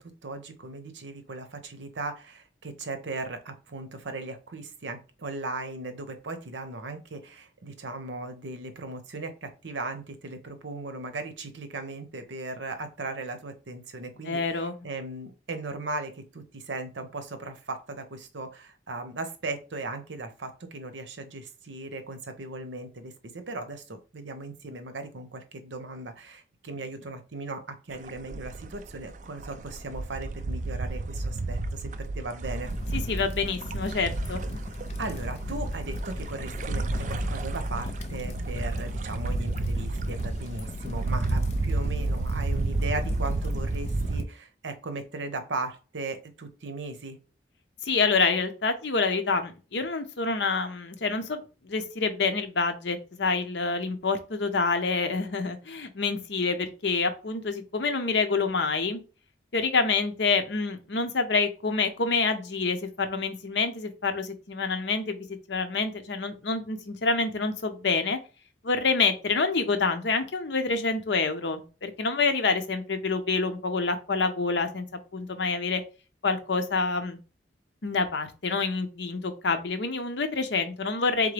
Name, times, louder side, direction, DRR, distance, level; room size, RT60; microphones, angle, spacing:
voice 1, 0.2-32.7 35.0-47.2, right 2 dB, 80° right, 8 dB, 0.8 m, -37 dB
voice 2, 14.3-14.7 32.9-34.4 47.8-59.0 59.5-68.2 68.6-74.9 75.1-75.8 76.2-77.2 77.8-81.3, left 4 dB, 75° left, 8 dB, 0.7 m, -27 dB
sound 1, 27.9-44.2, right 2 dB, 40° right, 0.3 m, -31 dB
sound 2, 32.6-44.2, left 2 dB, 35° left, 0.4 m, -38 dB
3.7 x 3.6 x 3.3 m, 0.34 s
head